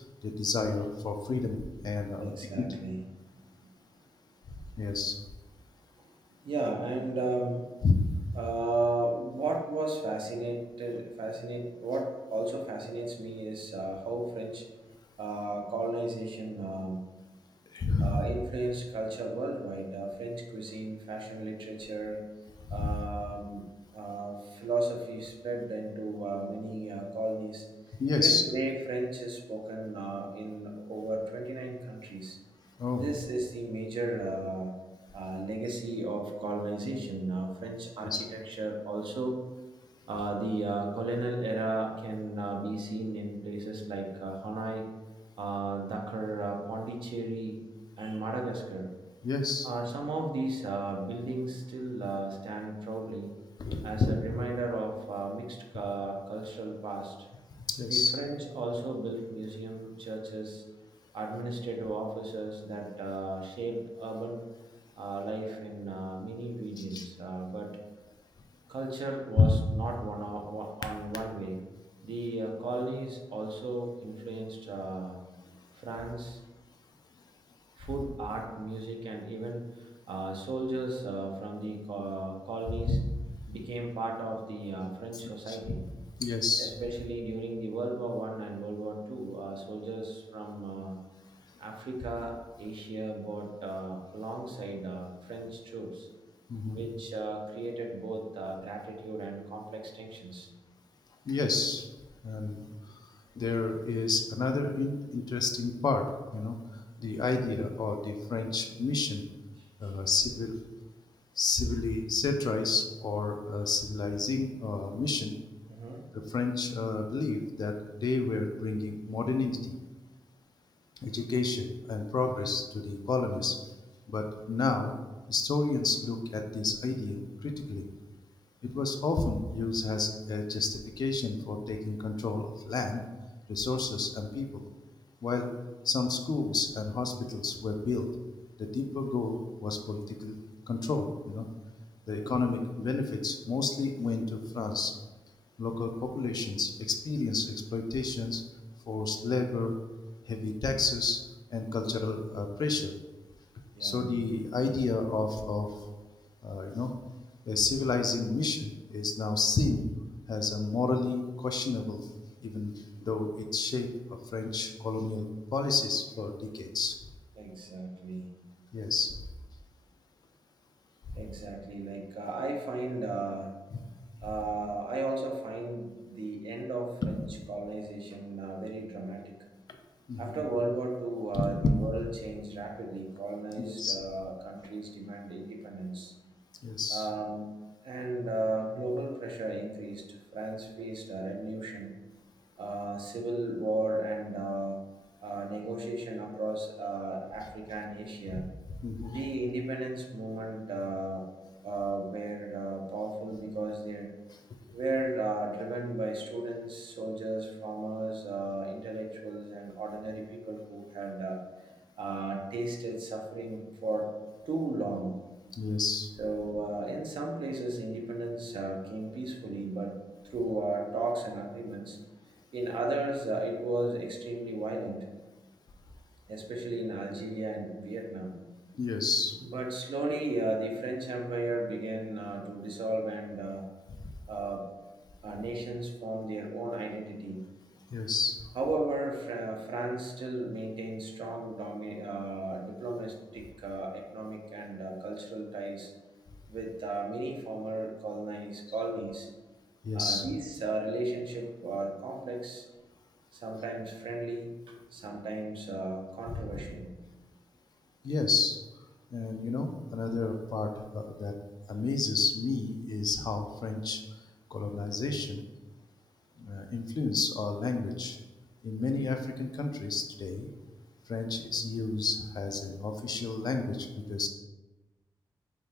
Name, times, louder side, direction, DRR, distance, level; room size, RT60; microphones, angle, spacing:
voice 1, 0.2-1.6 1.8-2.3 2.6-2.7 4.8-5.2 7.8-7.9 17.7-18.2 22.7-22.9 28.0-28.4 32.8-33.1 38.0-38.3 49.2-49.7 53.6-54.1 57.7-58.1 66.8-67.1 69.4-69.5 82.9-83.0 85.1-85.6 86.2-86.7 96.5-96.8 101.3-101.9 102.2-102.7 103.4-106.6 107.0-109.2 109.8-110.5 111.4-115.3 116.3-117.8 118.0-119.7 121.0-123.6 124.1-124.9 125.3-127.8 128.6-133.0 133.5-134.5 135.2-135.5 135.8-138.1 138.6-140.3 140.7-141.4 142.1-144.9 145.6-148.4 148.9-149.7 150.3-151.2 151.5-152.9 153.8-155.7 156.4-156.9 157.5-159.8 160.3-162.0 162.4-162.7 163.0-163.9 164.3-165.2 165.5-167.0 168.7-169.1 173.7-173.8 180.1-180.4 181.3-181.5 183.6-184.0 186.6-187.1 198.3-198.4 198.8-199.3 215.6-216.1 228.7-229.4 237.9-238.4 249.8-250.3 256.3-256.4 258.0-258.6 259.1-261.3 261.7-264.0 264.5-265.4 266.4-268.2 268.6-270.5 271.1-274.3, left 4 dB, 55° left, 6 dB, 0.4 m, -31 dB
voice 2, 2.2-3.0 6.4-7.6 8.3-14.7 15.2-17.0 18.0-22.2 22.7-23.6 23.9-27.6 28.1-32.4 33.0-34.7 35.1-39.4 40.1-44.8 45.4-47.6 48.0-48.9 49.6-53.3 53.8-57.2 57.9-60.6 61.1-64.4 65.0-67.7 68.7-71.6 72.0-75.2 75.7-76.4 77.8-83.0 83.5-85.8 86.6-90.9 91.6-92.3 92.6-96.1 96.7-100.5 109.8-110.0 115.7-116.1 142.1-142.3 153.7-154.0 167.4-168.3 171.1-173.5 174.2-177.2 177.5-179.3 180.2-186.1 186.9-187.5 187.8-191.9 192.6-194.8 195.2-198.4 199.1-201.2 201.6-204.1 204.7-211.4 212.0-214.1 214.5-215.1 216.2-219.9 220.2-222.0 222.5-225.0 226.3-228.4 229.4-233.6 234.3-234.6 235.2-237.4 238.5-245.9 246.5-249.3 249.9-252.7 253.3-256.9, right 2 dB, 80° right, 2 dB, 0.6 m, -35 dB
3.7 x 3.5 x 2.8 m, 1.2 s
wide cardioid pair, 140°, 8 cm